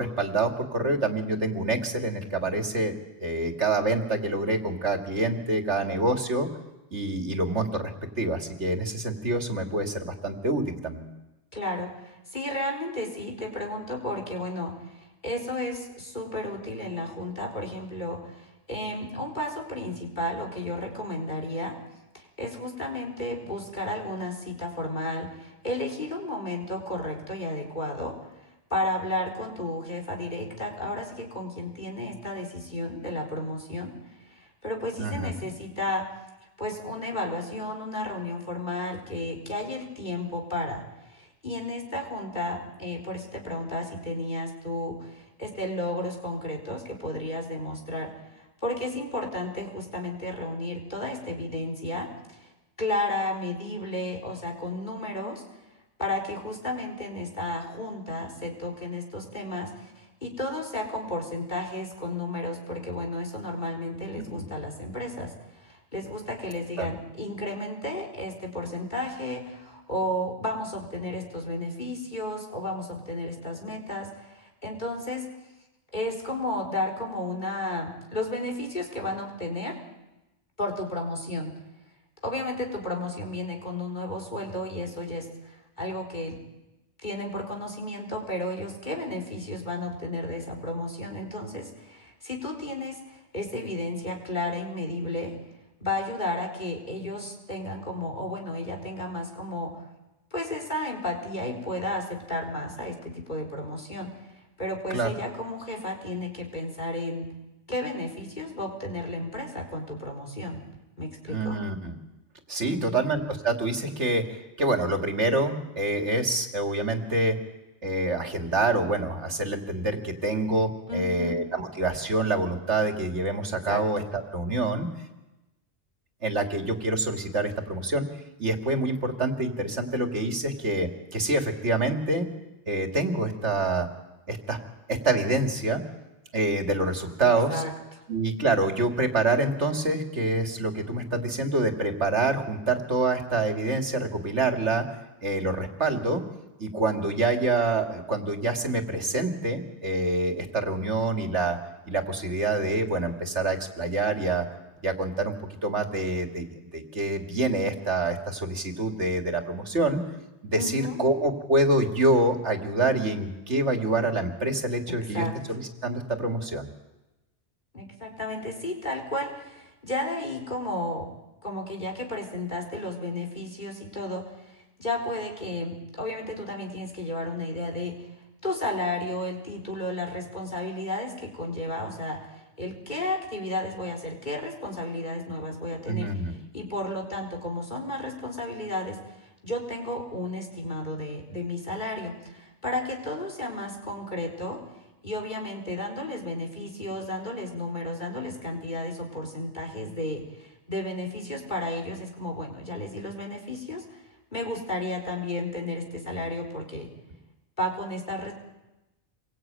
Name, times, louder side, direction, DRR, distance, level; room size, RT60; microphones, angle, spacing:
voice 1, 0.0-2.9 3.2-6.5 6.9-11.1 35.0-35.3 64.3-64.5 66.8-66.9 104.9-105.1 111.3-112.0 112.5-117.4 117.8-124.9 126.2-128.0 128.4-132.3 132.7-133.9 134.3-134.6 134.9-135.8 136.3-137.6 138.1-144.8 145.2-146.2 146.6-151.6 151.9-154.5 154.8-155.3 155.6-156.5 156.7-160.0 160.4-166.7 185.9-186.3, right 2 dB, 80° right, 5 dB, 2.9 m, -26 dB
voice 2, 11.5-21.8 22.1-28.1 28.7-33.9 34.4-36.1 36.6-40.8 41.1-52.1 52.4-52.5 52.8-55.4 56.0-75.3 75.9-79.8 80.6-81.5 82.2-86.4 87.0-95.3 95.8-99.8 100.3-104.2 104.6-107.3 107.7-110.6 111.0-111.6 112.6-113.1 120.9-121.4 123.7-123.8 137.2-137.7 160.6-161.0 164.9-165.3 167.7-171.1 171.4-174.5 174.8-178.0 178.4-194.6 195.0-204.0 204.3-206.9 207.6-208.3, left 1 dB, 45° left, 2 dB, 4.4 m, -33 dB
27.5 x 22.5 x 9.1 m, 1.0 s
omnidirectional pair, 1.2 m